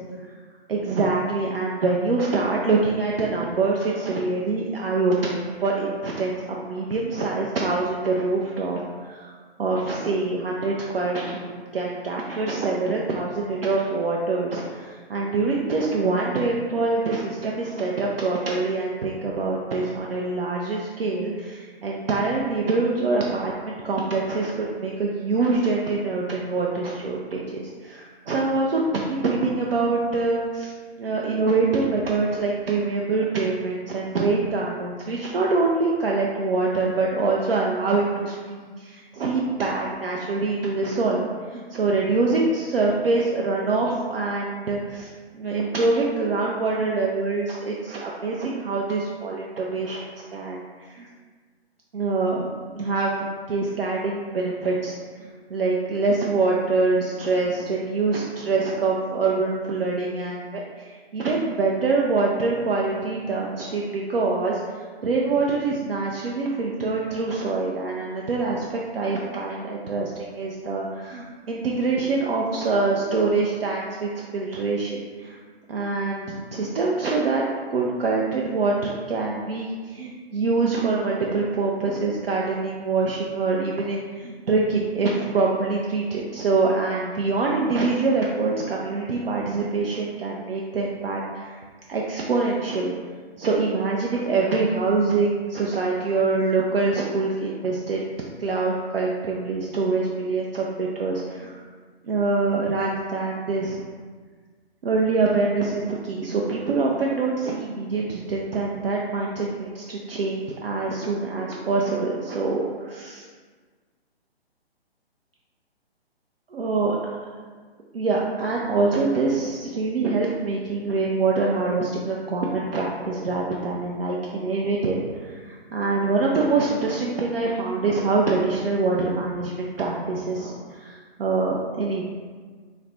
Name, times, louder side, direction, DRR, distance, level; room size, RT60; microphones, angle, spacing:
voice 1, 0.7-9.3 9.6-30.7 31.0-45.1 45.3-50.0 50.3-50.6 50.9-51.1 51.9-68.6 68.9-75.4 75.7-91.6 91.9-92.9 93.4-98.0 98.4-101.5 102.0-103.8 104.8-113.2 116.5-117.0 117.9-132.0, right 3 dB, 65° right, -2 dB, 0.4 m, -25 dB
3.2 x 2.1 x 4.0 m, 1.5 s
figure-of-eight pair, 130°, 32 cm